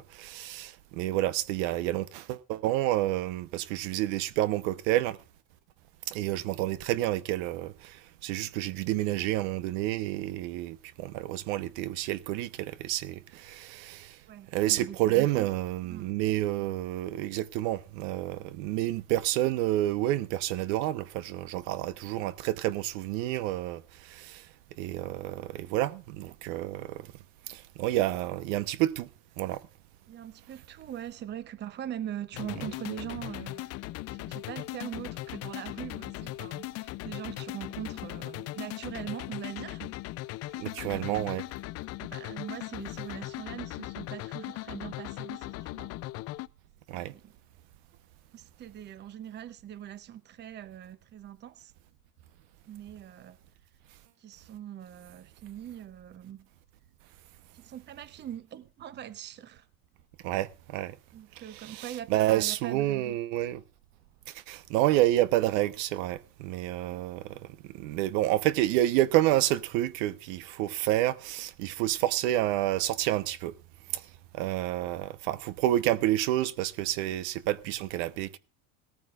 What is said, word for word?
Mais voilà, c'était il y a, il y a longtemps, euh, parce que je lui faisais des super bons cocktails, et euh, je m'entendais très bien avec elle. euh, C'est juste que j'ai dû déménager à un moment donné, et, puis bon, malheureusement, elle était aussi alcoolique, elle avait ses, Ouais, elle avait ses problèmes, euh, mm, mais euh, exactement. Euh, mais une personne, euh, ouais, une personne adorable. Enfin, je- j'en garderai toujours un très très bon souvenir, euh, et, euh, et voilà. Donc, euh, non, il y a, il y a un petit peu de tout. Voilà. il y a un petit peu de tout, ouais. C'est vrai que parfois même euh, tu rencontres des gens, euh, qui, j'ai pas de terme autre que dans la rue aussi, des gens que tu rencontres euh, naturellement, on va dire. Naturellement, ouais. Bah, moi, c'est ces relations-là ne se sont pas toujours très bien passées aussi. Ouais. C'était des, en général, c'est des relations très, euh, très intenses, mais euh, qui sont euh, finies, euh, qui sont très mal finies, on va dire. Ouais, ouais. Donc, euh, comme quoi, il n'y a Bah, pas, il y a pas souvent, de règle. ouais. Non, il n'y a, il y a pas de règle, c'est vrai. Mais, euh, mais bon, en fait, il y a, il y a- il y a comme un seul truc euh, qu'il faut faire. Il faut se forcer à sortir un petit peu. Euh, Enfin, il faut provoquer un peu les choses parce que c'est c'est pas depuis son canapé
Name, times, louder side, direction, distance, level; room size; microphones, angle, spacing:
voice 1, 0.0-5.2 6.1-14.2 14.5-24.5 24.8-27.1 27.5-29.1 29.4-29.6 40.6-41.4 46.9-47.1 60.2-60.9 61.6-63.6 64.3-73.5 73.9-74.0 74.3-78.4, right 14 dB, 70° right, 1.1 m, -29 dB
voice 2, 14.3-15.5 15.8-16.1 30.1-33.7 34.0-40.0 40.8-41.4 42.0-45.9 46.9-47.4 48.3-51.7 52.7-53.4 54.2-56.5 57.5-59.7 61.1-63.2, right 11 dB, 25° right, 0.9 m, -42 dB
sound 1, 32.3-46.5, left 18 dB, 40° left, 0.5 m, -39 dB
18.0 x 14.0 x 2.5 m
cardioid pair, 145°, 39 cm